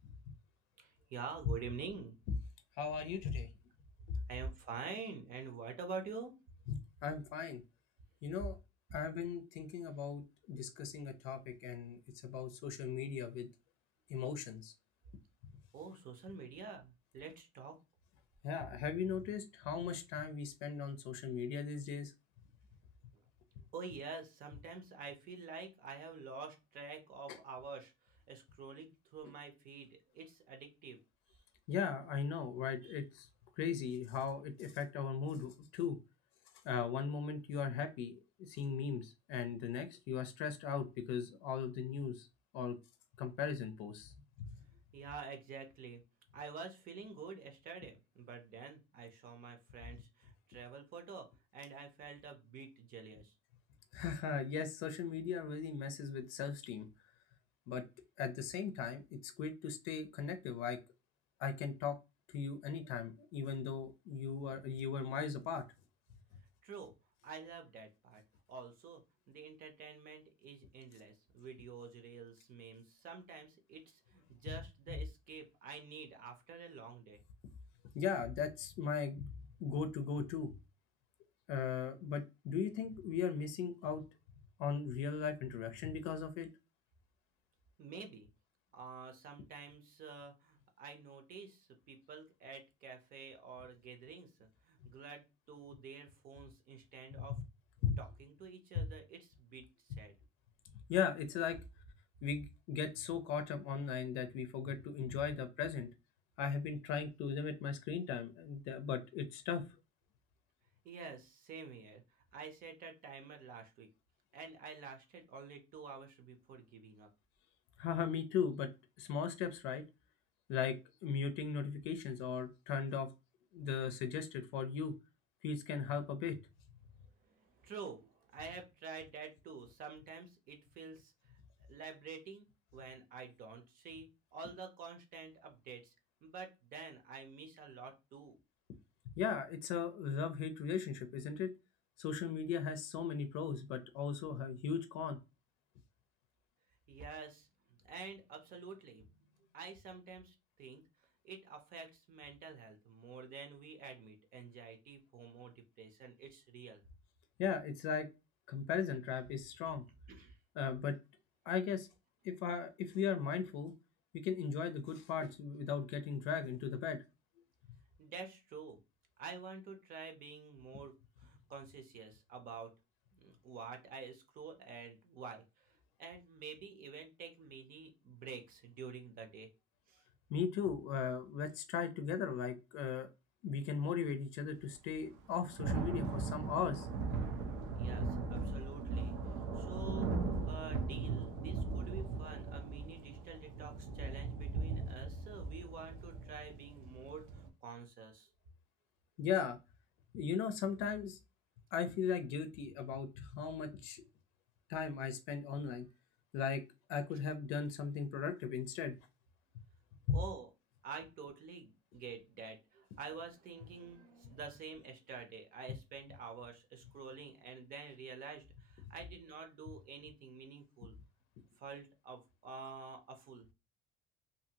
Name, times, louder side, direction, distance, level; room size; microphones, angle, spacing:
voice 1, 0.8-2.2 4.3-6.3 8.4-8.5 15.7-17.8 23.7-31.0 32.8-33.0 44.9-46.0 46.3-51.3 51.5-53.3 66.6-66.9 67.2-68.2 68.5-69.0 69.3-77.2 87.8-88.3 88.7-97.4 98.0-100.1 110.8-112.0 112.3-113.9 114.3-117.1 127.3-131.1 131.7-132.4 132.7-135.9 136.2-138.4 146.9-150.8 151.2-156.8 159.6-159.7 160.1-160.4 168.0-168.8 169.2-172.7 173.1-179.5 179.9-180.0 187.8-198.3 210.1-210.5 210.8-220.9 221.6-223.5, right 5 dB, 45° right, 0.7 m, -49 dB
voice 2, 2.8-3.5 6.7-7.6 8.2-8.6 8.9-10.2 10.5-12.0 12.2-13.5 14.1-14.7 18.4-22.1 27.3-27.4 31.7-33.3 33.6-36.0 36.6-38.1 38.4-42.3 42.5-42.7 43.2-44.1 53.9-56.9 57.7-57.8 58.2-60.8 61.4-62.0 62.3-65.6 77.9-79.3 79.6-80.5 81.5-84.0 84.6-86.5 97.2-97.3 97.8-98.0 98.8-98.9 100.9-101.6 102.2-105.9 106.4-109.6 117.8-118.7 119.0-119.8 120.5-120.7 121.0-123.1 123.5-124.9 125.4-126.3 139.2-141.5 142.0-145.2 157.4-158.1 158.5-159.8 160.6-160.9 161.5-161.9 162.2-163.7 164.2-167.0 180.3-183.1 183.4-186.9 199.2-199.6 200.1-201.2 201.7-204.0 204.7-205.9 206.3-206.6 206.9-208.9 210.1-210.2, left 7 dB, 85° left, 0.5 m, -38 dB
Thunder / Rain, 185.1-197.5, right 4 dB, 80° right, 0.6 m, -38 dB
2.7 x 2.6 x 2.8 m
cardioid pair, 165°, 20 cm